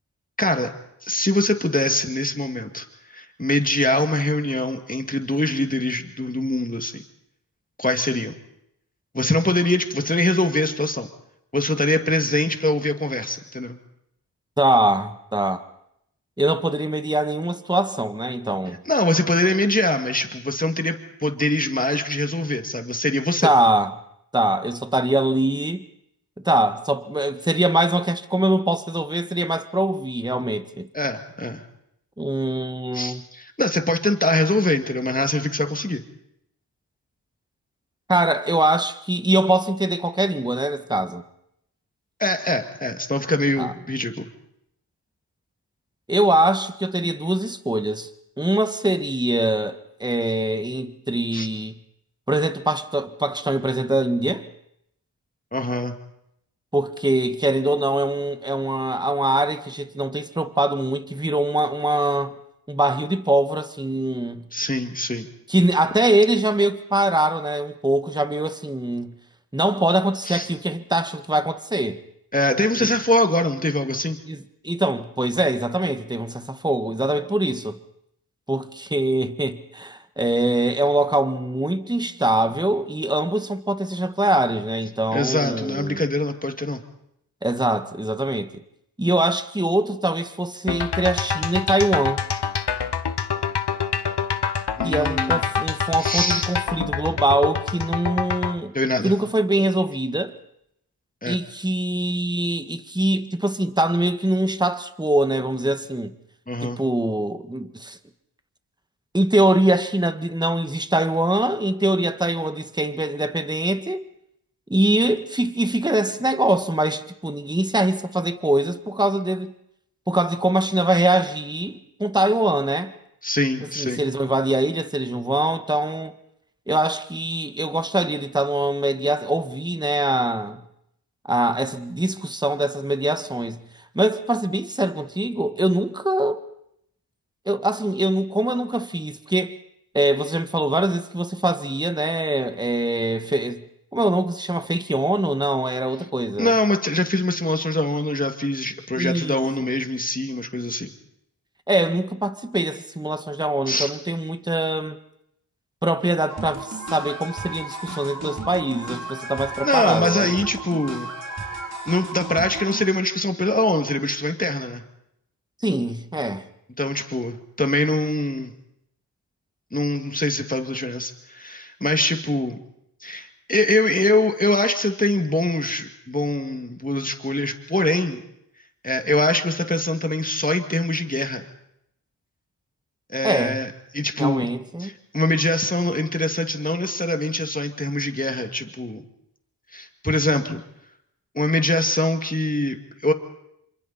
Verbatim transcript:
Cara, se você pudesse, nesse momento, mediar uma reunião entre dois líderes do, do mundo, assim, quais seriam? Você não poderia, tipo, você não ia resolver a situação. Você só estaria presente pra ouvir a conversa, entendeu? Tá, tá. Eu não poderia mediar nenhuma situação, né? Então, Não, você poderia mediar, mas, tipo, você não teria poderes mágicos de resolver, sabe? Você seria você. tá, tá. Eu só estaria ali. Tá, só, seria mais uma questão. Como eu não posso resolver, seria mais pra ouvir, realmente. É, é. Hum, Não, você pode tentar resolver, entendeu? Mas nada significa que você vai conseguir. cara, eu acho que. E eu posso entender qualquer língua, né? Nesse caso. É, é, é. Senão fica meio Tá. ridículo. Eu acho que eu teria duas escolhas. Uma seria é, entre o presidente do Pasta- Paquistão e o presidente da Índia, Aham. porque, querendo ou não, é, um, é uma, é uma área que a gente não tem se preocupado muito e virou uma, uma- um barril de pólvora, assim, Sim, sim. que até eles já meio que pararam, né? Um pouco, já meio assim, não pode acontecer aqui o que a gente tá achando que vai acontecer. É, teve um cessar-fogo agora, não teve algo assim? Ex- Então, pois é, exatamente, teve um cessar-fogo, exatamente por isso. Porque é, é um local muito instável e ambos são potências nucleares, né? Exato, não é Então, brincadeira, não pode ter, não. exato, exatamente. E eu acho que outro talvez fosse entre a China e Taiwan, que é um, Hum, conf- um- foi uma fonte de conflito global que, não, teve que nada. nunca foi bem resolvida e É. que, e que, tipo assim, tá no meio que num status quo, né? Vamos dizer assim. Aham. Tipo, em teoria, a China di- não existe Taiwan. Em teoria, Taiwan diz que é inpe- independente. E, fi- e fica nesse negócio. Mas, tipo, ninguém se arrisca a fazer coisas por causa dele, por causa de como a China vai reagir com Taiwan, né? Sim, Assim, se sim. eles vão invadir a ilha, se eles não vão. Então, eu acho que eu gostaria de estar numa mediação, ouvir, né, a, a, essa discussão dessas mediações. Mas, para ser bem sincero contigo, eu nunca. Eu, assim, eu, não- como eu nunca fiz, porque é, você já me falou várias vezes que você fazia, né? É, fe- como é o nome que se chama? Fake ONU? Não, era outra coisa. Não, mas já fiz umas simulações da ONU, já fiz projetos da ONU Isso. mesmo em si, umas coisas assim. É, eu nunca participei dessas simulações da ONU, então não tenho muita propriedade para saber como seriam discussões entre os países. Acho que você está mais Não, preparado, mas né? aí, tipo, no, na prática não seria uma discussão pela ONU, seria uma discussão interna, né? Sim, é. Então, tipo, também não, não, não sei se faz muita diferença. Mas, tipo, eu, eu, eu acho que você tem bons, bom, boas escolhas, porém, é, eu acho que você está pensando também só em termos de guerra. É, É, e, tipo, realmente. uma mediação interessante não necessariamente é só em termos de guerra. Tipo, por exemplo, uma mediação que. Eu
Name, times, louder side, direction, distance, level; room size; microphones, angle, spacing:
voice 1, 0.4-0.7 1.0-2.9 3.1-7.0 7.8-8.3 9.1-11.1 11.5-13.8 18.9-23.5 30.9-31.6 32.9-36.0 42.2-44.2 51.3-51.5 55.5-56.0 64.5-65.3 70.3-70.5 72.3-74.2 85.1-86.8 94.8-95.4 96.0-96.5 98.7-99.1 101.2-101.4 106.5-106.8 123.2-124.0 146.4-150.9 153.7-153.9 159.6-161.1 161.9-164.8 166.8-168.5 169.7-172.6 173.0-178.2 178.8-181.4 183.1-184.4 184.8-189.0 189.7-190.6 191.3-193.1, left 1 dB, 20° left, 2.4 m, -23 dB
voice 2, 14.6-15.6 16.4-18.8 23.4-23.9 24.3-25.8 26.4-30.9 32.2-33.2 38.1-41.2 43.6-43.7 46.1-48.1 48.4-51.8 52.3-54.5 56.7-62.3 62.7-64.4 65.5-69.1 69.5-72.0 72.8-72.9 74.3-77.8 78.5-86.0 87.4-88.5 89.0-92.2 94.8-98.7 99.0-100.4 101.3-106.1 106.6-108.0 109.1-114.1 114.7-119.5 120.1-122.9 123.8-126.1 126.7-130.6 131.3-133.6 133.9-136.4 137.4-139.6 139.9-143.6 143.9-146.5 149.0-149.4 151.7-155.0 155.8-160.3 165.6-166.5 183.2-183.6 184.2-184.9, right 1 dB, 10° right, 1.7 m, -23 dB
sound 1, 90.7-98.6, left 6 dB, 70° left, 1.3 m, -26 dB
sound 2, 156.3-162.8, right 2 dB, 45° right, 7.7 m, -34 dB
28.5 x 26.0 x 4.3 m
cardioid pair, 40°, 41 cm